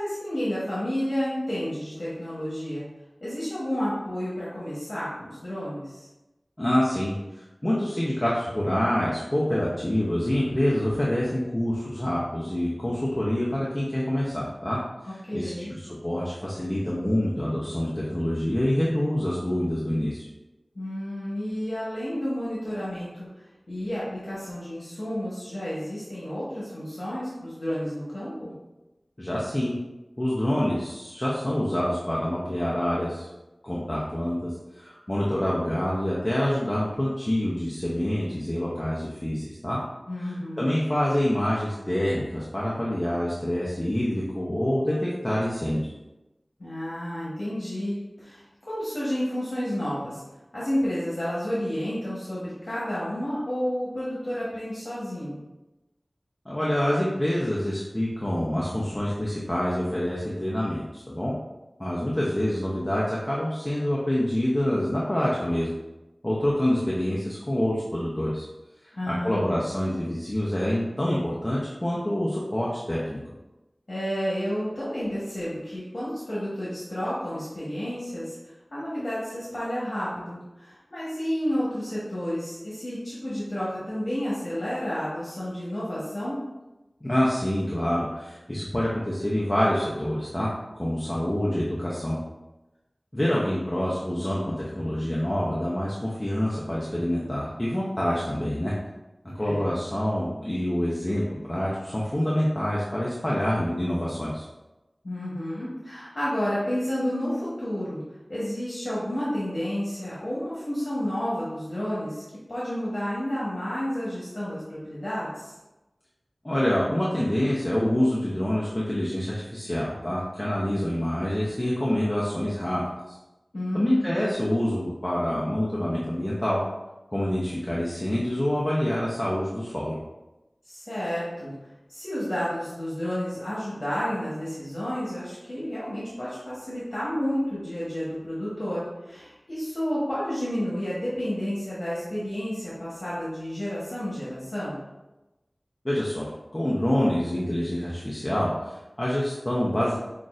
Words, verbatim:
Mas se ninguém da família entende de tecnologia, existe algum apoio para começar com os drones? Ah, sim. Muitos sindicatos rurais, cooperativas e empresas oferecem cursos rápidos e consultoria para quem quer começar, tá? Ok. Esse tipo de suporte facilita muito a adoção de tecnologia e reduz as dúvidas no início. Hum, e além do monitoramento e aplicação de insumos, já existem outras funções para os drones no campo? Já sim, os drones já são usados para mapear áreas, contar plantas, monitorar o gado e até ajudar no plantio de sementes em locais difíceis, tá? Uhum. Também fazem imagens térmicas para avaliar estresse hídrico ou detectar incêndio. Ah, entendi. E quando surgem funções novas, as empresas elas orientam sobre cada uma ou o produtor aprende sozinho? Olha, as empresas explicam as funções principais e oferecem treinamentos, tá bom? Mas muitas vezes novidades acabam sendo aprendidas na prática mesmo, ou trocando experiências com outros produtores. A Ah, colaboração entre vizinhos é tão importante quanto o suporte técnico. é, eu também percebo que quando os produtores trocam experiências, a novidade se espalha rápido. Mas e em outros setores, esse tipo de troca também acelera a adoção de inovação? Ah, sim, claro. Isso pode acontecer em vários setores, tá? Como saúde e educação. Ver alguém próximo usando uma tecnologia nova dá mais confiança para experimentar e vontade também, né? A É. colaboração e o exemplo prático são fundamentais para espalhar in- inovações. Uhum. Agora, pensando no futuro, existe alguma tendência ou uma função nova dos drones que pode mudar ainda mais a gestão das propriedades? Olha, uma tendência é o uso de drones com inteligência artificial, tá? Que analisam imagens e recomendam ações rápidas. Também Hum, cresce o uso para monitoramento ambiental, como identificar incêndios ou avaliar a saúde do solo. certo. Se os dados dos drones ajudarem nas decisões, acho que realmente pode facilitar muito o dia a dia do produtor. Isso pode diminuir a dependência da experiência passada de geração em geração? Veja só, com drones e inteligência artificial, a gestão base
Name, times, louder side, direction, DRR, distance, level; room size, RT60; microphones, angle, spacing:
voice 1, 0.0-2.8 3.2-6.1 15.1-15.7 20.7-23.3 23.7-28.5 40.1-40.9 46.6-50.2 50.5-55.4 68.9-69.6 73.9-86.4 93.2-93.4 99.3-99.7 105.0-108.0 108.3-112.2 112.5-115.5 123.5-124.0 130.7-131.5 131.9-144.8, equal, 80° left, -9 dB, 1.0 m, -31 dB
voice 2, 6.6-14.8 15.1-20.3 29.2-29.7 30.2-33.3 33.6-39.8 40.2-45.9 56.5-61.3 61.8-65.7 66.2-68.5 68.8-73.2 87.0-90.5 90.7-92.2 93.1-98.7 99.3-104.4 116.4-122.8 123.1-123.2 123.7-126.6 127.1-130.0 145.8-149.9, left 1 dB, 30° left, -6 dB, 0.7 m, -26 dB
5.9 x 2.6 x 2.4 m, 1.0 s
wide cardioid pair, 45°, 0 cm